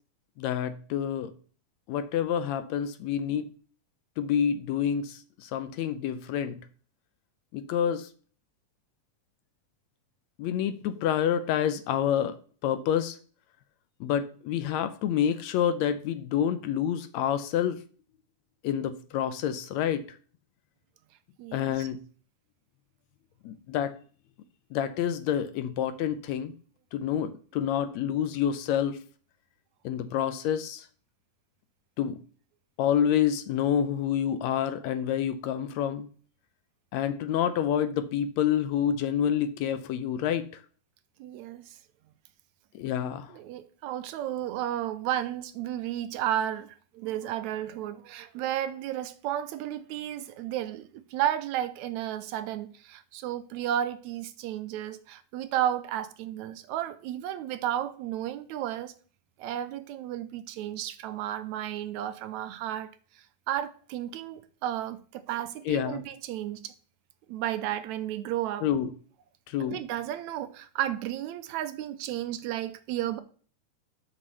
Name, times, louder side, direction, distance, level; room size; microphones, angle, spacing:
voice 1, 0.4-1.3 1.9-3.5 4.2-6.6 7.5-8.1 10.4-12.4 12.6-13.2 14.0-17.8 18.6-20.0 21.5-22.0 23.4-24.0 24.7-26.5 26.9-29.0 29.8-30.9 32.0-32.2 32.8-36.1 36.9-40.6 42.7-43.3 65.7-66.1 68.6-68.9 69.5-69.8, left 9 dB, 75° left, 1.8 m, -28 dB
voice 2, 21.4-21.9 41.2-41.8 43.3-58.9 59.4-62.9 63.5-66.7 67.3-68.7 69.6-73.2, right 11 dB, 80° right, 1.9 m, -33 dB
6.3 x 6.0 x 6.7 m
omnidirectional pair, 3.5 m